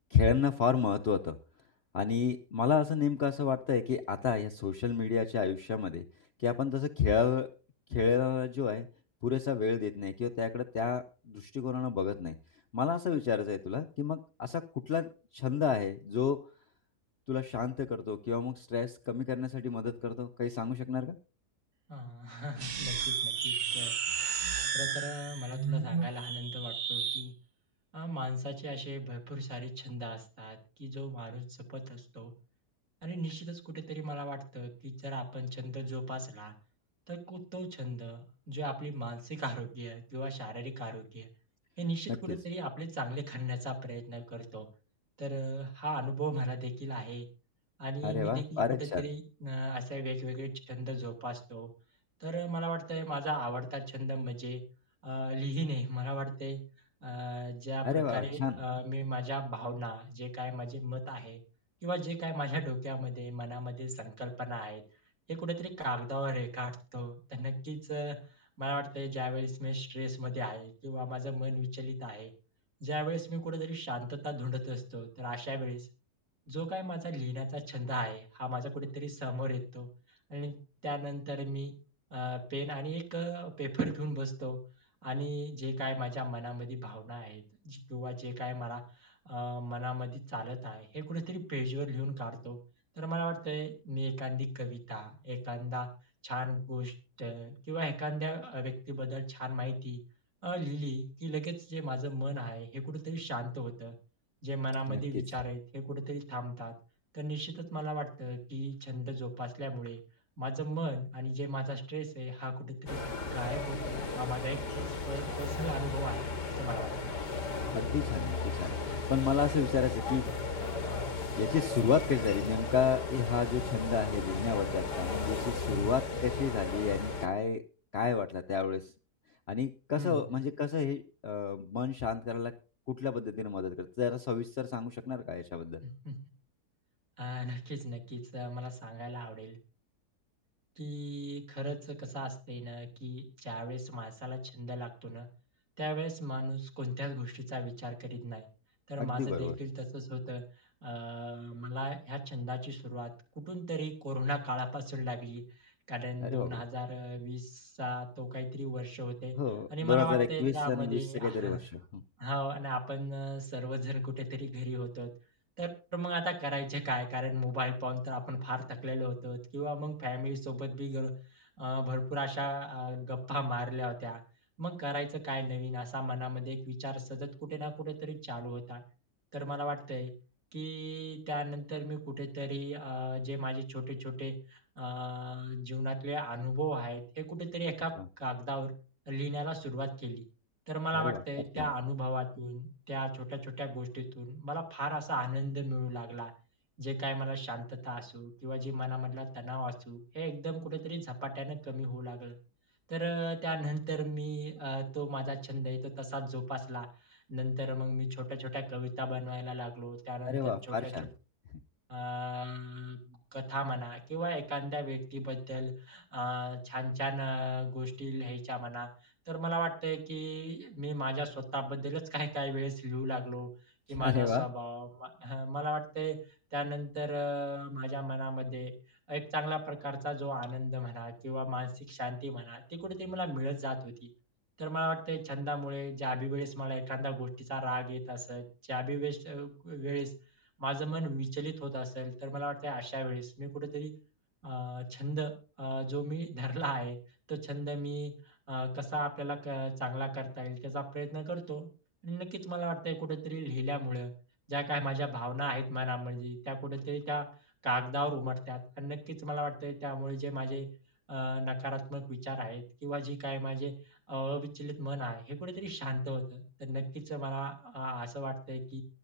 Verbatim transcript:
खेळांना फार महत्त्व होतं आणि मला असं नेमकं असं वाटतंय, की आता या सोशल मीडियाच्या आयुष्यामध्ये, की आपण तसं खेळा खेळाला जो आहे पुरेसा वेळ देत नाही किंवा त्याकडे त्या दृष्टिकोनानं बघत नाही. मला असं विचारायचं आहे तुला, की मग असा कुठला छंद आहे, जो तुला शांत करतो किंवा मग स्ट्रेस कमी करण्यासाठी मदत करतो? काही सांगू शकणार का? हां. नक्कीच, नक्कीच. अ, खरं तर अ, मला तुला सांगायला आनंद वाटतो, की अ, माणसाचे असे भरपूर सारे छंद असतात, की जो माणूस जपत असतो आणि निश्चितच कुठेतरी मला वाटतं, की जर आपण छंद जोपासला, तर को तो छंद जे आपली मानसिक आरोग्य किंवा शारीरिक आरोग्य हे निश्चित नक्कीच. कुठेतरी आपले चांगले करण्याचा प्रयत्न करतो. तर अ, हा अनुभव मला देखील आहे आणि अरे मी वाह! देखील फारच छान. कुठेतरी अ, असे वेगवेगळे छंद जोपासतो. तर अ, मला वाटतंय माझा आवडता छंद म्हणजे अ, लिहिणे. मला वाटतंय अ, ज्या अरे वाह! प्रकारे छान. अ, मी माझ्या भावना, जे काही माझे मत आहे किंवा जे काही माझ्या डोक्यामध्ये, मनामध्ये संकल्पना आहेत, हे कुठेतरी कागदावर रेखाटतो. तर नक्कीच अ, मला वाटतंय ज्यावेळेस मी स्ट्रेसमध्ये आहे किंवा माझं मन विचलित आहे, ज्यावेळेस मी कुठेतरी शांतता धुंडत असतो, तर अशा वेळेस जो काही माझा लिहिण्याचा छंद आहे, हा माझा कुठेतरी समोर येतो आणि त्यानंतर मी अ, पेन आणि एक अ, पेपर घेऊन बसतो आणि जे काही माझ्या मनामध्ये भावना आहेत जी- किंवा जे काही मला अ, मनामध्ये चालत आहे, हे कुठेतरी पेजवर लिहून काढतो. तर मला वाटतंय मी एखादी कविता, एखादा छान गोष्ट किंवा एखाद्या अ, व्यक्तीबद्दल छान माहिती अ, लिहिली, की लगेच जे माझं मन आहे, हे कुठेतरी शांत होतं. जे मनामध्ये नक्कीच. विचार आहेत, हे कुठेतरी थांबतात. तर निश्चितच मला वाटतं, की छंद जोपासल्यामुळे माझं मन आणि जे माझा स्ट्रेस आहे, हा कुठेतरी गायब होतो. हा माझा एक पर्स पर्सनल अनुभव आहे, असं मला वाटतं. अगदी छान, अगदी छान. पण मला असं विचारायचं की याची सुरुवात कशी झाली? नेमका हा जो छंद आहे लिहिण्याबद्दलचा, मग याची सुरुवात कशी झाली आणि काय काय वाटलं त्यावेळेस? आणि कसं हं, म्हणजे कसं हे अ, मन शांत करायला कुठल्या पद्धतीने मदत करतं? जरा सविस्तर सांगू शकणार का याच्याबद्दल? हं. अ, नक्कीच, नक्कीच. अ, मला सांगायला आवडेल, की खरंच कसं असतंय ना, की ज्यावेळेस माणसाला छंद लागतो ना, त्यावेळेस माणूस कोणत्याच गोष्टीचा विचार करीत नाही. तर अगदी माझं बरोबर. देखील तसंच होतं. अ, मला ह्या छंदाची सुरुवात कुठून तरी कोरोना काळापासून लागली. कारण अरे बापरे! दोन हजार वीसचा तो काहीतरी वर्ष होते हो, आणि मला वाटतंय दोन हजार एकवीस आणि त्यामध्ये वीसचं काहीतरी वर्ष. हं. हो आणि आपण अ, सर्वजण कुठेतरी घरी होतो. तर मग आता करायचे काय? कारण मोबाईल पाहून तर आपण फार थकलेलो होतो किंवा मग फॅमिलीसोबत बी ग अ, भरपूर अशा अ, गप्पा मारल्या होत्या. मग करायचं काय नवीन असा मनामध्ये एक विचार सतत कुठे ना कुठेतरी चालू होता. तर मला वाटतंय, की त्यानंतर मी कुठेतरी अ, जे माझे छोटे-छोटे अ, जीवनातले अनुभव आहेत, हे कुठेतरी एका अच्छा. कागदावर लिहिण्याला सुरुवात केली. तर मला अरे वाह! वाटतंय फार त्या छान. अनुभवातून, त्या छोट्या-छोट्या गोष्टीतून मला फार असा आनंद मिळू लागला. जे काही मला शांतता असू किंवा जे मनामधला तणाव असू, हे एकदम कुठेतरी झपाट्यानं कमी होऊ लागलं. तर अ, त्यानंतर मी अ, तो माझा छंद आहे तो तसाच जोपासला. नंतर मग मी छोट्या-छोट्या कविता बनवायला लागलो. अरे त्यानंतर वाह! फार छान. छोट्या-छोट्या अ, कथा म्हणा किंवा एखाद्या व्यक्तीबद्दल अ, छान-छान अ, गोष्टी लिहायच्या म्हणा. तर मला वाटतंय, की मी माझ्या स्वतःबद्दलच काही-काही वेळेस लिहू लागलो, की अरे माझा वाह! स्वभाव म हं, मला वाटतंय त्यानंतर अ, माझ्या मनामध्ये एक चांगल्या प्रकारचा जो आनंद म्हणा किंवा मानसिक शांती म्हणा, ती कुठेतरी मला मिळत जात होती. तर मला वाटतंय छंदामुळे ज्या बी वेळेस मला एखाद्या गोष्टीचा राग येत असेल, ज्या बी वेळेस अ, वेळेस माझं मन विचलित होत असेल, तर मला वाटतंय अशा वेळेस मी कुठेतरी अ, छंद अ, जो मी धरला आहे, तो छंद मी अ, कसा आपल्याला क चांगला करता येईल त्याचा प्रयत्न करतो. आणि नक्कीच मला वाटतंय कुठेतरी लिहिल्यामुळं ज्या काही माझ्या भावना आहेत मनामध्ये, त्या कुठेतरी त्या कागदावर उमटतात आणि नक्कीच मला वाटतंय त्यामुळे जे माझे अ, नकारात्मक विचार आहेत किंवा जी काही माझे अविचलित मन आहे, हे कुठेतरी शांत होतं. तर नक्कीच मला अ, असं वाटतंय की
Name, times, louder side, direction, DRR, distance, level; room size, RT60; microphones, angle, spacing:
voice 1, 0.1-1.3 1.9-6.0 6.4-7.5 7.9-8.9 9.2-12.3 12.7-15.1 15.3-16.4 17.3-21.2 42.1-42.4 48.0-49.0 57.8-58.6 104.9-105.2 117.7-120.2 121.4-127.6 127.9-128.9 129.5-132.5 132.9-135.8 149.0-149.6 156.2-156.6 159.4-162.0 190.9-191.2 191.6-191.7 210.3-211.1 223.9-224.5, left 7 dB, 55° left, 10 dB, 0.8 m, -31 dB
voice 2, 21.9-23.9 24.7-27.3 27.9-32.3 33.0-36.5 37.1-41.3 41.8-44.7 45.2-47.3 47.8-51.7 52.2-54.6 55.0-56.6 57.0-61.4 61.8-64.8 65.3-72.3 72.8-75.9 76.5-79.9 80.3-80.6 80.8-81.7 82.1-84.6 85.0-92.6 93.0-95.9 96.2-100.0 100.4-103.9 104.4-106.7 107.1-110.0 110.4-116.2 116.5-117.1 123.5-123.9 125.6-126.0 129.9-130.3 135.8-136.2 137.2-139.6 140.8-145.3 145.8-148.5 148.9-150.4 150.8-159.4 159.7-161.6 162.2-165.1 165.6-174.2 174.6-178.8 179.3-180.1 180.5-187.9 188.2-188.7 189.1-190.2 190.7-196.3 196.8-202.4 202.9-210.9 211.9-218.9 219.3-223.5 223.9-226.2 226.5-228.7 229.1-234.1 234.6-240.1 240.6-243.9 244.4-245.3 245.6-247.0 247.3-251.7 252.0-254.1 254.5-257.3 257.6-260.7 261.1-268.8, equal, 50° right, 3 dB, 3.4 m, -36 dB
sound 1, 22.6-27.3, right 7 dB, 80° right, 0.4 m, -33 dB
sound 2, 112.9-127.3, left 4 dB, 80° left, 2.2 m, -35 dB
23.0 x 9.1 x 2.7 m, 0.34 s
omnidirectional pair, 1.8 m